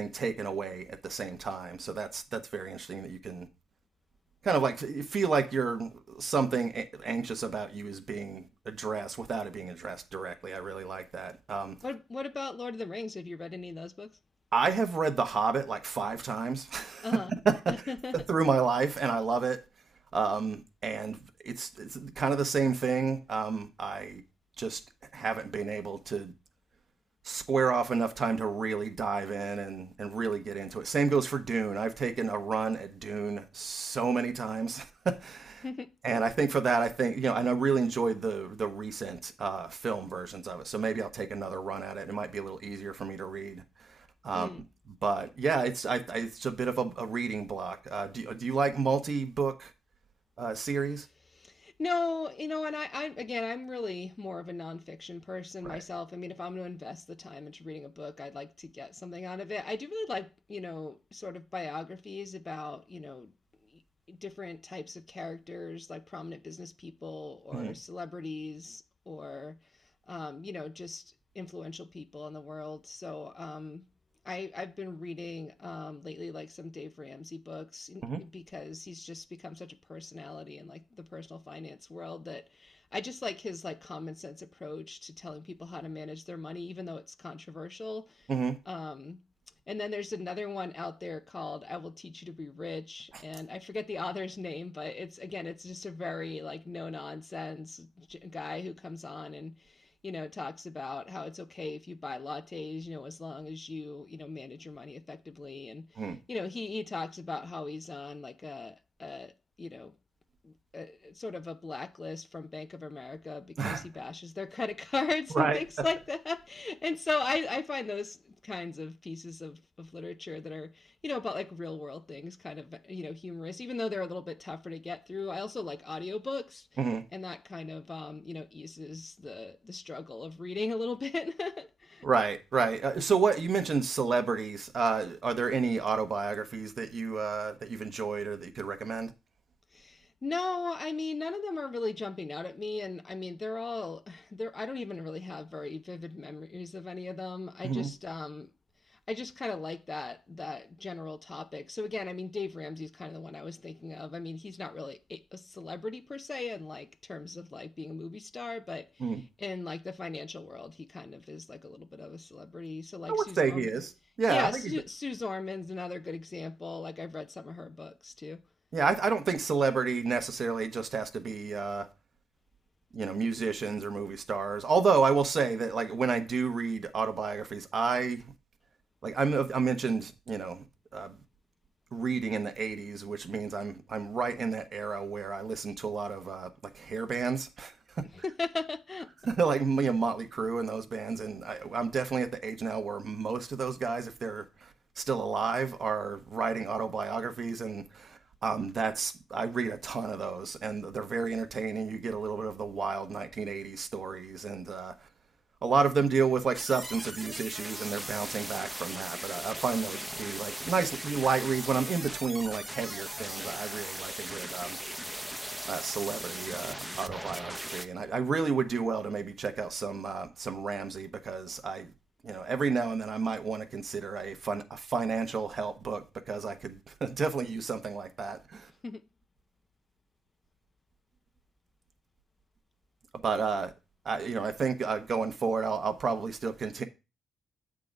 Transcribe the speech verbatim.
taken away at the same time. So that's that's very interesting that you can kind of like feel like you're something anxious about you is being addressed without it being addressed directly. I really like that. Um, what what about Lord of the Rings? Have you read any of those books? I have read The Hobbit like five times uh-huh. through my life, and I love it. Um, and it's it's kind of the same thing. Um, I just haven't been able to square off enough time to really dive in and, and really get into it. Same goes for Dune. I've taken a run at Dune so many times. And I think for that, I think, you know, and I really enjoyed the the recent uh, film versions of it. So maybe I'll take another run at it. It might be a little easier for me to read. Um, mm. But yeah, it's I, I, it's a bit of a, a reading block. Uh, do, do you like multi-book uh, series? No, you know, and I, I, again, I'm really more of a nonfiction person right. myself. I mean, if I'm going to invest the time into reading a book, I'd like to get something out of it. I do really like, you know, sort of biographies about, you know, different types of characters, like prominent business people or mm. celebrities or, um, you know, just influential people in the world. So um, I, I've been reading um, lately, like some Dave Ramsey books mm-hmm. because he's just become such a personality in like the personal finance world that I just like his like common sense approach to telling people how to manage their money, even though it's controversial. Mm-hmm. Um, and then there's another one out there called I Will Teach You to Be Rich. And I forget the author's name, but it's, again, it's just a very like no nonsense guy who comes on and, you know, talks about how it's okay if you buy lattes, you know, as long as you, you know, manage your money effectively. And, mm. you know, he, he talks about how he's on like a, a you know, a, sort of a blacklist from Bank of America because he bashes their credit cards right. and things like that. And so I, I find those kinds of pieces of, of literature that are, you know, about like real world things kind of, you know, humorous, even though they're a little bit tougher to get through. I also like audiobooks mm-hmm. and that kind of, um, you know, eases the, the struggle of reading a little bit. Right, right. Uh, so what you mentioned celebrities, uh, are there any autobiographies that you, uh, that you've enjoyed or that you could recommend? No, I mean, none of them are really jumping out at me. And I mean, they're all, they're, I don't even really have very vivid memories of any of them. I mm-hmm. just, um, I just kind of like that, that general topic. So again, I mean, Dave Ramsey is kind of the one I was thinking of. I mean, he's not really a, a celebrity per se in like terms of like being a movie star, but mm. in like the financial world, he kind of is like a little bit of a celebrity. So like, I would Sue say Zorman, he is. Yeah. yeah Sue, Sue Zorman's another good example. Like I've read some of her books too. Yeah, I, I don't think celebrity necessarily just has to be, uh, you know, musicians or movie stars. Although I will say that, like, when I do read autobiographies, I, like, I'm, I mentioned, you know, uh, reading in the eighties, which means I'm I'm right in that era where I listened to a lot of uh, like hair bands, like you know, Motley Crue and those bands. And I, I'm definitely at the age now where most of those guys, if they're still alive, are writing autobiographies and. Um, that's, I read a ton of those and they're very entertaining. You get a little bit of the wild nineteen eighties stories and, uh, a lot of them deal with like substance abuse issues and they're bouncing back from that. But I, I find those to be like nice light reads when I'm in between like heavier things. I really like a good, um, uh, celebrity, uh, autobiography. And I, I really would do well to maybe check out some, uh, some Ramsey because I, you know, every now and then I might want to consider a fun, a financial help book because I could definitely use something like that. But, uh, I, you know, I think uh, going forward, I'll, I'll probably still continue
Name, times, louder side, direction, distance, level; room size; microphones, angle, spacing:
voice 1, 0.0-3.5 4.4-5.9 6.1-11.7 14.5-17.7 18.3-19.6 20.1-21.2 21.4-24.2 24.6-24.8 25.1-26.3 27.2-35.6 36.0-44.5 45.0-49.7 50.4-51.1 55.6-55.8 67.5-67.7 78.0-78.2 88.3-88.6 106.0-106.2 113.6-113.8 115.3-115.6 126.8-127.0 132.0-139.1 147.6-147.9 159.0-159.2 163.1-163.9 164.2-164.6 168.7-171.9 172.9-178.3 179.0-180.6 180.9-181.2 181.9-188.0 189.2-205.1 205.6-215.2 215.6-221.9 222.2-228.7 233.2-233.7 234.0-236.8, right 5 dB, 50° right, 1.0 m, -31 dB
voice 2, 11.8-14.2 17.0-17.3 17.7-18.2 35.6-36.0 44.3-44.6 51.3-63.3 63.7-63.8 64.1-73.8 74.2-88.3 88.7-89.2 89.7-109.3 109.6-109.9 110.4-126.7 127.1-132.1 139.7-148.5 148.9-163.7 164.3-168.4 188.1-189.1 228.8-229.0, left 3 dB, 30° left, 0.5 m, -38 dB
sound 1, 206.5-217.9, equal, 5° right, 0.7 m, -39 dB
7.5 x 3.8 x 5.2 m
cardioid pair, 90°, 0 cm